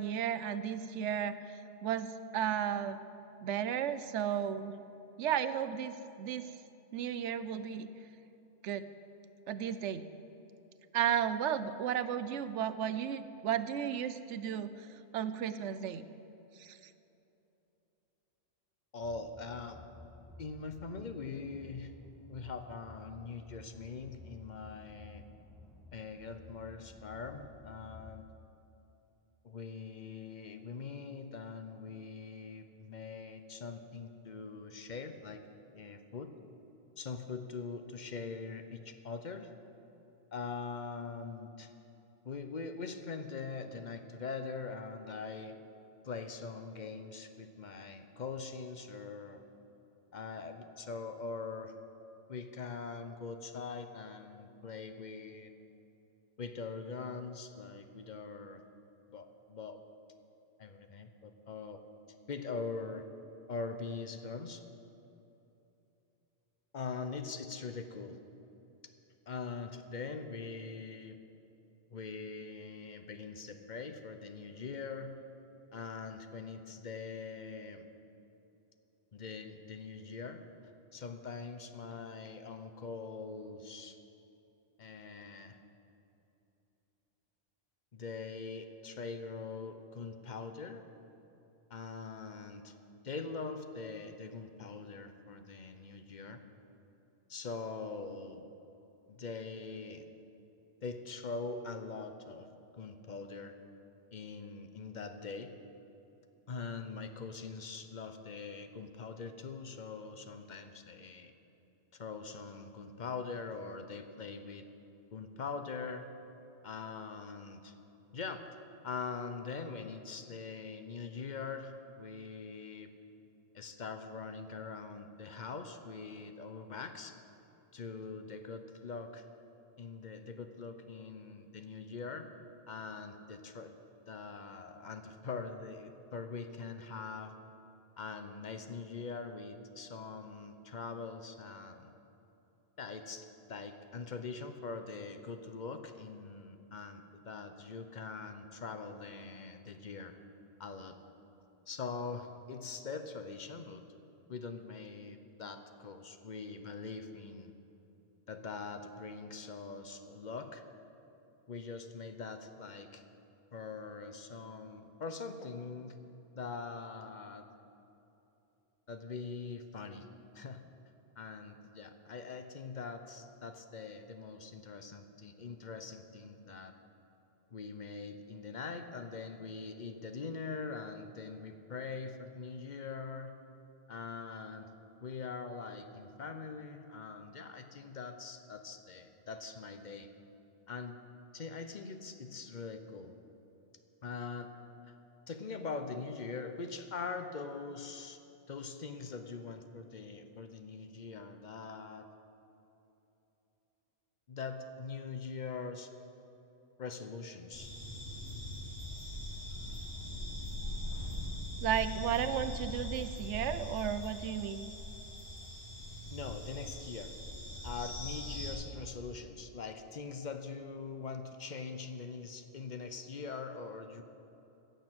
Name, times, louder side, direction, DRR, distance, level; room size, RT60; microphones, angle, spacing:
voice 1, 0.0-3.0 3.4-4.7 5.2-6.5 6.9-7.9 8.6-8.8 9.5-10.1 10.9-14.9 15.1-16.0 16.6-16.8 211.6-214.7, right 9 dB, 85° right, 13 dB, 0.9 m, -34 dB
voice 2, 18.9-19.8 20.4-21.9 22.3-25.2 25.9-28.2 29.4-35.4 35.7-36.3 37.0-39.5 40.3-41.7 42.2-45.6 46.0-49.4 50.1-51.8 52.3-55.5 56.4-58.6 59.1-59.8 60.6-61.8 62.3-63.1 63.5-64.6 66.7-68.2 69.3-71.2 71.9-75.2 75.7-77.9 79.1-80.4 80.9-84.0 84.8-85.6 87.9-90.8 91.7-92.7 93.0-96.4 97.3-98.5 99.1-100.1 100.8-102.5 102.8-103.5 104.1-105.5 106.5-111.3 111.9-114.7 115.1-116.1 116.6-117.7 118.1-118.4 118.8-122.9 123.5-127.1 127.7-129.3 129.8-132.3 132.7-133.7 134.1-137.3 138.0-141.9 142.8-150.1 150.6-151.0 151.7-153.8 154.3-157.5 158.3-160.6 161.5-163.0 163.5-166.0 166.3-167.4 168.9-170.1 170.3-170.6 171.2-176.7 177.5-183.4 183.9-184.7 185.0-190.1 190.7-191.0 191.3-193.1 194.0-194.5 194.8-194.9 195.3-198.2 198.5-202.1 204.3-205.9 206.8-207.7 216.1-217.2 217.6-224.0, left 4 dB, 45° left, 8 dB, 0.8 m, -43 dB
sound 1, 19.0-28.2, left 2 dB, ahead, 0.7 m, -54 dB
sound 2, 207.5-218.5, left 1 dB, 65° left, 3.0 m, -41 dB
16.5 x 6.6 x 7.9 m, 2.9 s
omnidirectional pair, 1.2 m